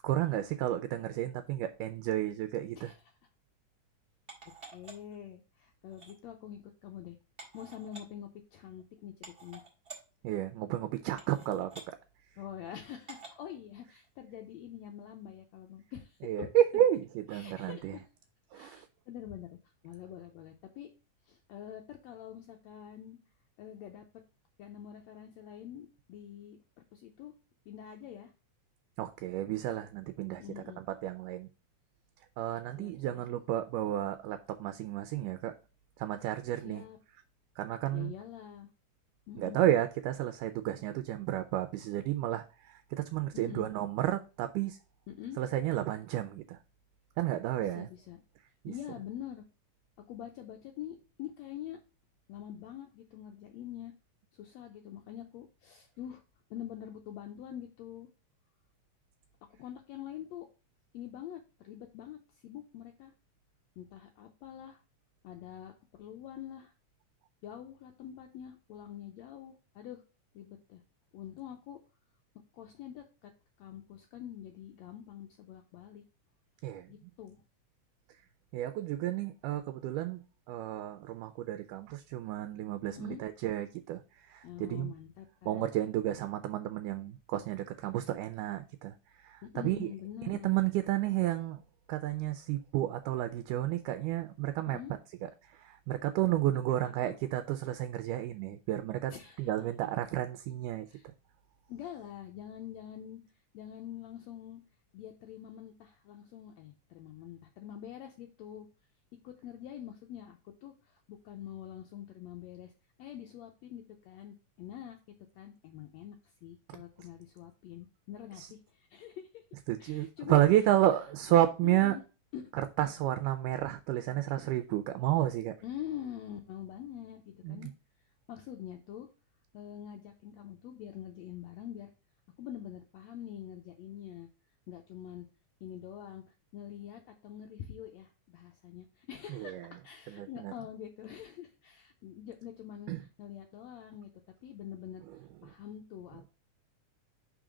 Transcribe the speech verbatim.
kurang nggak sih kalau kita ngerjain tapi nggak enjoy juga gitu? Oke, kalau gitu aku ngikut kamu deh. Mau sambil ngopi-ngopi cantik nih ceritanya. Iya, ngopi-ngopi cakep kalau aku kak. Oh ya, oh iya, terjadi ini yang melambai ya kalau ngopi. Iya, gitu ntar nanti ya. Bener-bener, boleh boleh boleh. Tapi uh, ter kalau misalkan uh, gak dapet gak nemu referensi lain di perpus itu pindah aja ya. Oke, bisa lah nanti pindah kita ke tempat yang lain. Uh, nanti jangan lupa bawa laptop masing-masing ya kak, sama charger Siap. nih. Karena kan nggak ya tahu ya kita selesai tugasnya tuh jam berapa. Bisa jadi malah kita cuma ngerjain dua nomor, tapi Mm-mm. selesainya delapan jam gitu. Kan nggak tahu ya. Bisa, bisa. Iya benar. Aku baca-baca nih, ini kayaknya lama banget gitu ngerjainnya, susah gitu. Makanya aku, duh, bener-bener butuh bantuan gitu. Aku kontak yang lain tuh ini banget, ribet banget, sibuk mereka. Entah apalah, ada keperluan lah, jauh lah tempatnya, pulangnya jauh. Aduh, ribet deh. Untung aku ngekosnya dekat kampus kan, jadi gampang bisa bolak-balik. Iya. Gitu. Ya aku juga nih uh, kebetulan uh, rumahku dari kampus cuma lima belas menit hmm. aja gitu. Oh, jadi mantap, kan? Mau ngerjain tugas sama teman-teman yang kosnya dekat kampus tuh enak gitu. Tapi hmm, ini teman kita nih yang katanya sibuk atau lagi jauh nih, kayaknya mereka mepet hmm. sih kak. Mereka tuh nunggu-nunggu orang kayak kita tuh selesai ngerjain nih, biar mereka tinggal minta referensinya gitu. Enggak lah, jangan jangan jangan langsung dia terima mentah langsung eh terima mentah terima beres gitu. Ikut ngerjain maksudnya. Aku tuh bukan mau langsung terima beres, eh disuapin gitu kan, enak gitu kan. Emang enak sih kalau tinggal disuapin, bener nggak sih? Setuju. Apalagi kalau swapnya kertas warna merah tulisannya seratus ribu, kak mau sih kak? Hmm, mau banget gitu kan. Hmm. Maksudnya tuh e, ngajakin kamu tuh biar ngerjain bareng, biar aku bener-bener paham nih ngerjainnya, nggak cuman ini doang ngelihat atau nge-review ya bahasanya. Iya, benar-benar. Oh gitu. Nggak cuman ngelihat doang gitu, tapi bener-bener paham tuh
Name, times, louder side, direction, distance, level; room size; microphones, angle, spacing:
voice 1, 0.0-2.9 10.2-12.0 16.2-18.0 18.5-18.9 29.0-31.5 32.4-35.5 36.0-36.8 37.6-38.1 39.4-44.8 45.4-46.6 47.2-47.9 48.7-48.8 76.6-76.9 78.5-84.9 85.5-89.9 90.3-91.6 91.9-94.8 95.2-99.1 99.4-101.1 118.4-118.5 119.7-122.0 122.5-125.6 127.4-127.7 139.3-139.7 140.1-140.5 142.9-143.0 145.5-145.6, right 13 dB, 80° right, 2.1 m, -31 dB
sound 1, 4.3-5.2 5.9-6.1 7.4-8.0 8.8-8.9 9.2-10.0 10.7-10.8 11.2-11.9 13.1-13.4 14.0-14.1, right 3 dB, 25° right, 1.2 m, -49 dB
voice 2, 4.7-7.2 7.5-9.6 12.4-16.5 16.7-16.8 17.3-18.0 18.5-19.6 19.8-20.9 21.3-23.2 23.6-24.0 24.6-26.6 26.9-27.3 27.7-28.3 30.3-30.8 32.8-33.2 36.6-37.0 37.9-38.7 39.3-39.8 43.3-43.7 45.1-45.4 47.6-48.2 48.7-49.4 50.1-51.8 52.3-53.9 54.3-56.2 56.5-58.1 59.6-60.5 60.9-63.1 63.8-64.8 65.2-66.7 67.4-70.0 70.3-70.8 71.1-71.8 72.5-73.3 73.6-76.0 76.9-77.4 82.9-83.2 84.4-85.7 89.4-90.6 94.7-94.9 96.7-97.2 99.1-99.5 100.9-101.1 101.7-103.2 103.5-104.6 104.9-108.7 109.2-112.7 113.0-115.0 115.3-119.4 119.8-120.4 121.6-122.0 122.3-122.4 125.6-127.7 128.3-129.1 129.5-131.9 132.4-134.3 134.7-135.3 135.6-144.1 144.4-146.3, left 10 dB, 85° left, 1.6 m, -45 dB
5.4 x 3.8 x 5.9 m
omnidirectional pair, 3.8 m